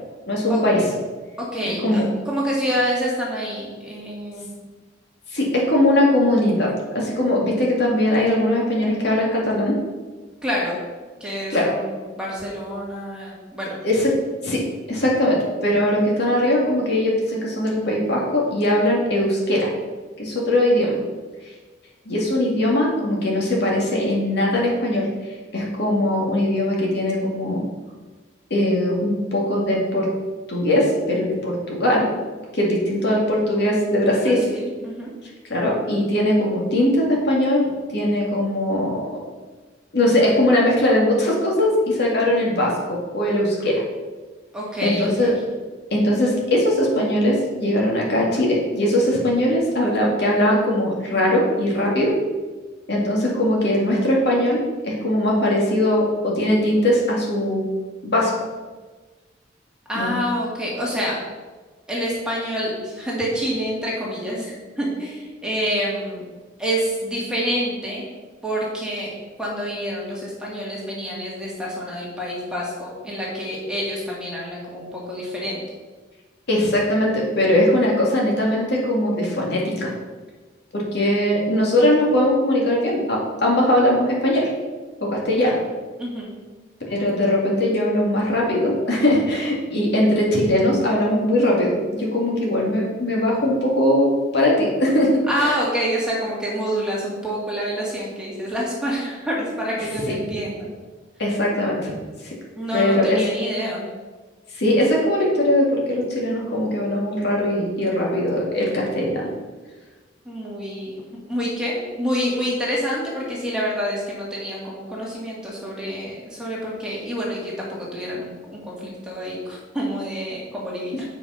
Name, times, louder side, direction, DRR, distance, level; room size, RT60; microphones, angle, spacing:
voice 1, 0.3-0.8 1.8-2.1 5.3-9.8 11.5-11.7 13.8-14.1 14.4-14.6 14.9-19.7 20.2-21.0 22.1-25.1 25.5-27.6 28.5-30.1 30.5-32.1 32.5-34.4 35.5-39.2 39.9-43.8 44.8-45.3 45.9-52.1 52.9-57.7 58.0-58.3 59.9-60.1 76.5-79.9 80.7-84.5 85.0-85.6 86.9-95.5 100.1-100.2 101.2-101.9 102.2-102.3 102.7-103.2 104.5-109.2, left 1 dB, 65° left, -3 dB, 2.1 m, -20 dB
voice 2, 1.4-4.5 10.4-10.8 11.2-13.8 34.0-35.1 44.5-45.4 59.9-61.3 61.9-66.3 66.6-68.1 68.4-69.1 69.4-75.6 86.0-86.3 95.3-100.7 102.5-103.8 110.2-110.9 111.3-120.9, equal, 5° right, -5 dB, 2.2 m, -27 dB
7.6 x 5.3 x 5.5 m, 1.3 s
head